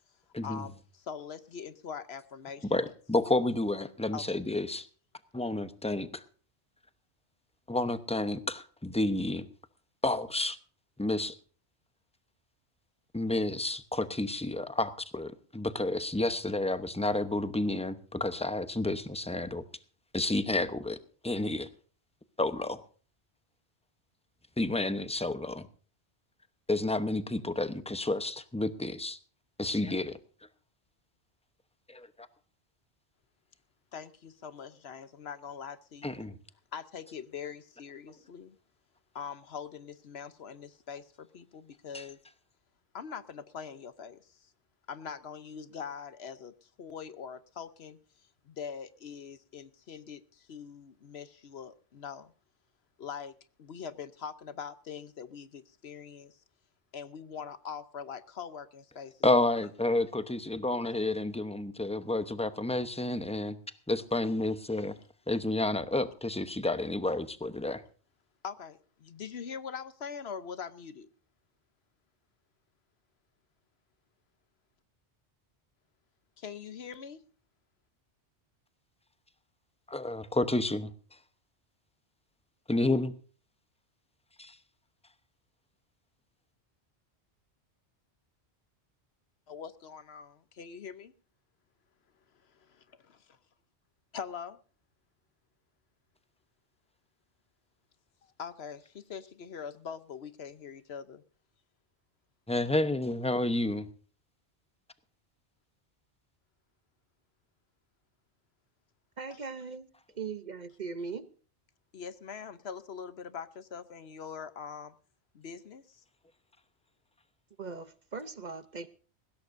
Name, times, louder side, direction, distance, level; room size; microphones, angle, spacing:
voice 1, 0.4-2.8 4.1-4.4 33.9-36.2 36.7-38.6 39.1-42.2 42.9-44.5 44.9-48.0 48.4-52.3 53.0-53.3 53.6-56.4 56.9-59.2 68.4-71.1 76.4-77.2 89.5-91.1 92.3-93.4 94.1-94.6 98.2-101.2 109.3-109.4 111.9-114.9 115.3-116.0, left 7 dB, 70° left, 1.1 m, -43 dB
voice 2, 2.7-4.9 5.3-6.2 7.7-9.5 10.0-10.6 11.0-11.4 13.1-19.6 20.1-21.0 21.2-21.7 22.4-22.8 24.6-25.7 26.7-29.2 29.6-30.2 31.9-32.1 36.0-36.3 41.9-42.0 59.2-63.6 63.9-64.9 65.3-67.8 79.9-80.9 82.7-83.1 84.4-84.6 102.5-103.9, left 2 dB, 5° left, 0.8 m, -30 dB
voice 3, 109.2-111.3 117.6-118.9, right 5 dB, 45° right, 0.9 m, -40 dB
20.0 x 16.5 x 2.6 m
omnidirectional pair, 1.1 m